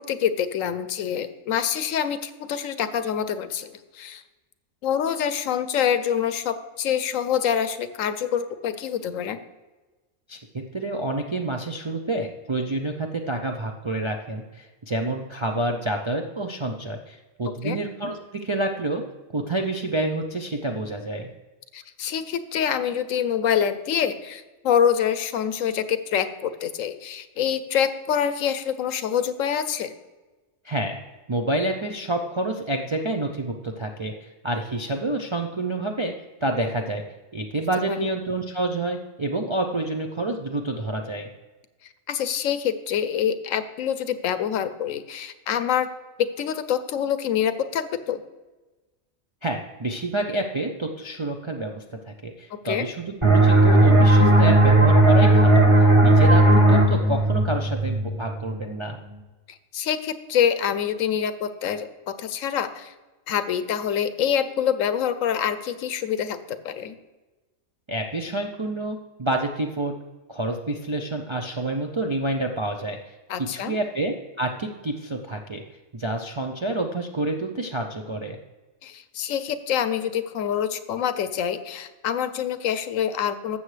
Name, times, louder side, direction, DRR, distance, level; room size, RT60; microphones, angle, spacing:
voice 1, 0.1-4.2 4.8-9.4 17.6-17.8 21.7-29.9 37.9-38.1 42.1-45.9 46.2-48.2 52.5-52.9 59.7-61.9 62.2-62.9 63.3-67.0 73.3-73.8 78.8-83.6, left 8 dB, 75° left, 12 dB, 1.0 m, -26 dB
voice 2, 10.3-19.0 19.3-21.3 30.6-31.0 31.3-36.1 36.4-37.0 37.3-41.3 49.4-59.0 67.9-70.0 70.3-75.6 75.9-78.4, right 2 dB, 45° right, 2 dB, 0.4 m, -28 dB
sound 1, 53.2-58.6, right 1 dB, 20° right, 1.5 m, -16 dB
12.5 x 7.7 x 3.2 m, 1.2 s
omnidirectional pair, 1.4 m